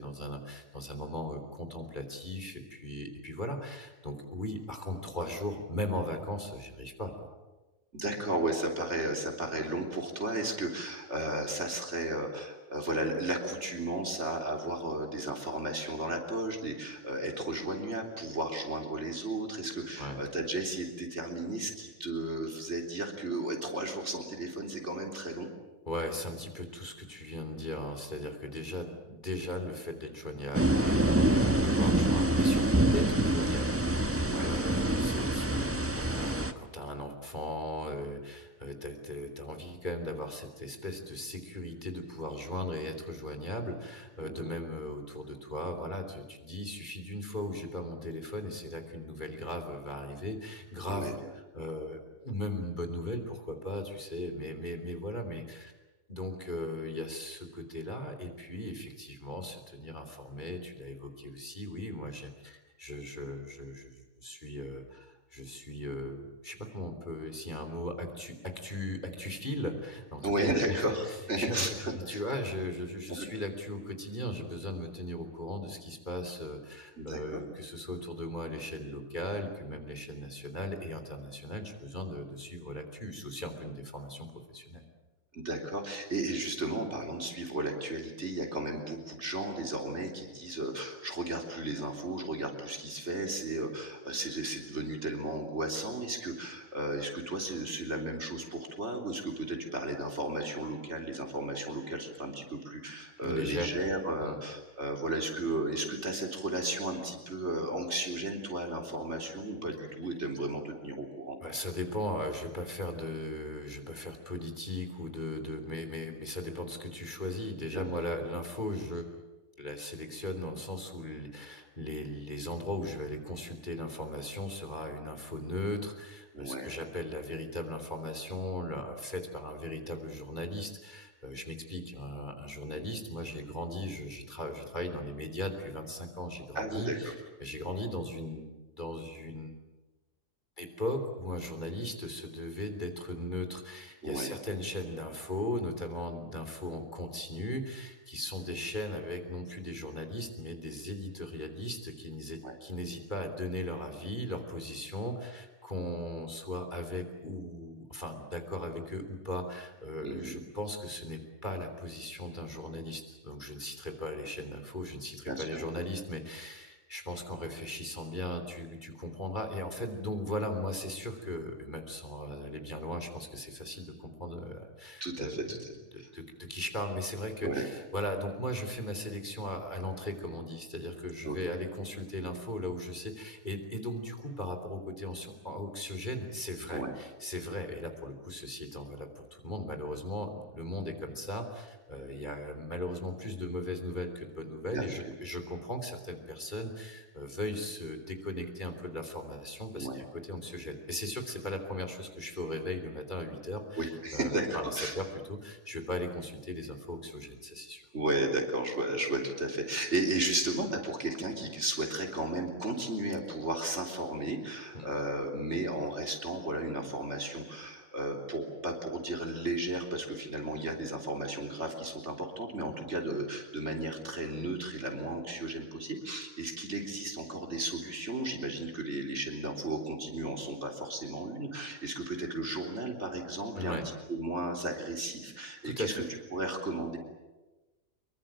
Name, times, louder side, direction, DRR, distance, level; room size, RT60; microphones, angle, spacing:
voice 1, 0.0-7.4 20.0-20.2 25.9-51.2 51.5-55.7 56.1-84.8 103.2-103.7 104.2-104.4 111.4-119.2 119.6-139.5 140.6-175.6 175.9-207.9 214.7-214.9 233.5-233.8 235.6-236.0, left 1 dB, 35° left, 5 dB, 3.6 m, -38 dB
voice 2, 7.9-25.5 31.2-31.5 34.2-34.6 44.2-44.5 50.9-51.1 70.2-72.2 73.1-73.3 77.0-77.4 85.3-111.4 117.7-117.8 126.3-126.7 132.8-132.9 136.5-137.0 144.0-144.4 152.4-152.6 160.0-160.4 165.3-165.6 175.0-175.7 176.0-176.1 177.4-177.7 181.2-181.4 186.7-187.0 194.7-195.1 199.7-200.0 203.8-205.0 207.9-233.8 234.1-235.9 236.3-237.0, right 1 dB, 55° right, 2 dB, 4.1 m, -34 dB
sound 1, 30.5-36.5, right 1 dB, 10° right, 1.2 m, -26 dB
25.5 x 23.0 x 9.0 m, 1.1 s
omnidirectional pair, 1.4 m